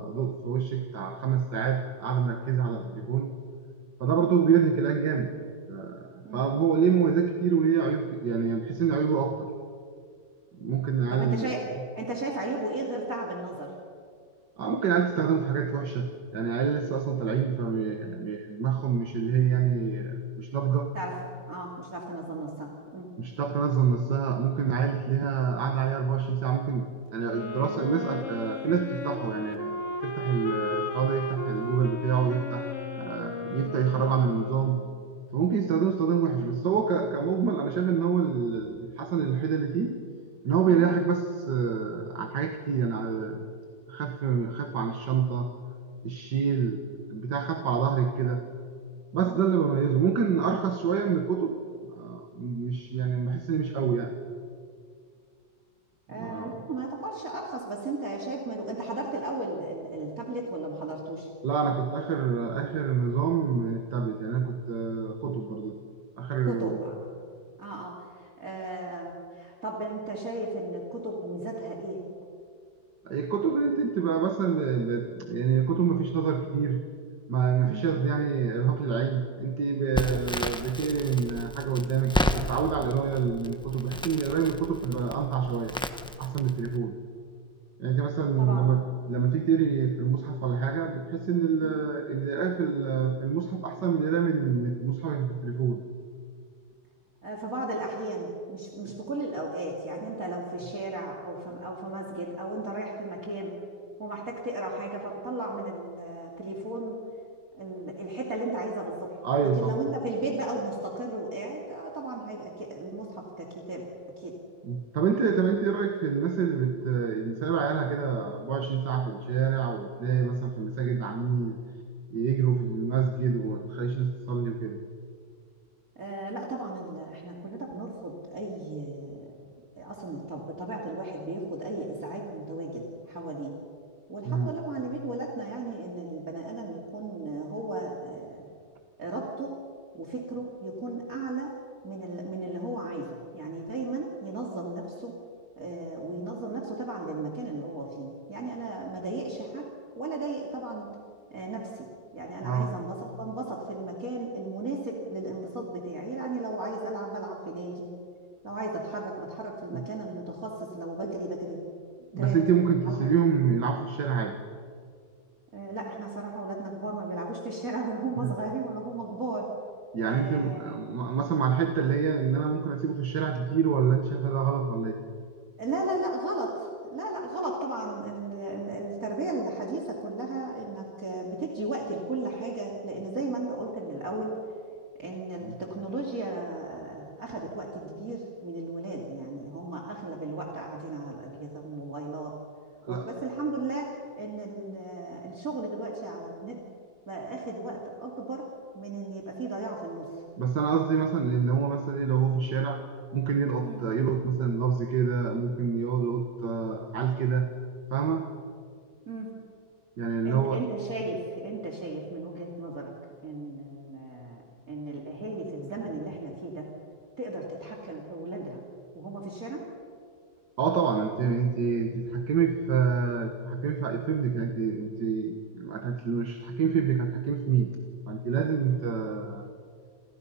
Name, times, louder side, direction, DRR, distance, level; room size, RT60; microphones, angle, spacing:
voice 1, 0.0-3.3 4.0-5.3 5.7-9.5 10.5-11.5 14.6-21.0 23.2-34.9 35.3-40.0 40.4-43.5 43.9-45.6 46.0-46.8 47.1-48.6 49.1-54.1 56.2-56.6 61.4-65.8 66.2-66.8 73.1-76.9 77.3-85.8 86.2-87.0 87.8-95.8 98.8-98.9 109.2-109.8 114.6-121.6 122.1-124.8 134.3-134.5 152.4-152.8 159.7-159.8 162.0-164.4 168.2-168.3 169.9-175.0 185.4-185.6 192.8-193.1 200.4-202.8 203.1-207.6 207.9-208.3 210.0-210.6 220.6-229.5, right 7 dB, 60° right, 6 dB, 2.0 m, -27 dB
voice 2, 11.1-11.6 11.9-13.8 20.9-21.2 21.5-23.1 35.6-35.8 40.7-40.8 49.2-49.4 56.1-61.3 66.4-67.2 67.6-72.0 77.6-77.9 88.4-88.7 91.6-91.8 97.2-103.5 104.0-107.0 107.5-109.1 109.4-113.8 114.2-114.3 126.0-129.4 129.8-133.5 134.1-138.5 139.0-139.5 139.9-141.5 141.8-145.1 145.6-149.7 150.0-150.9 151.3-151.8 152.1-157.9 158.4-161.6 162.2-162.4 162.8-163.0 165.5-169.5 170.0-170.7 175.6-184.4 185.0-192.4 192.9-196.6 197.1-198.4 198.7-200.2 203.6-203.8 209.1-209.3 210.2-212.9 213.2-214.4 214.7-216.7 217.2-218.6 218.9-219.7, right 2 dB, 45° right, -2 dB, 3.2 m, -35 dB
sound 1, 27.2-35.1, left 3 dB, 40° left, 1.9 m, -35 dB
Crackle, 79.9-86.8, left 1 dB, 5° left, 0.6 m, -32 dB
29.0 x 27.5 x 5.7 m, 2.2 s
omnidirectional pair, 2.1 m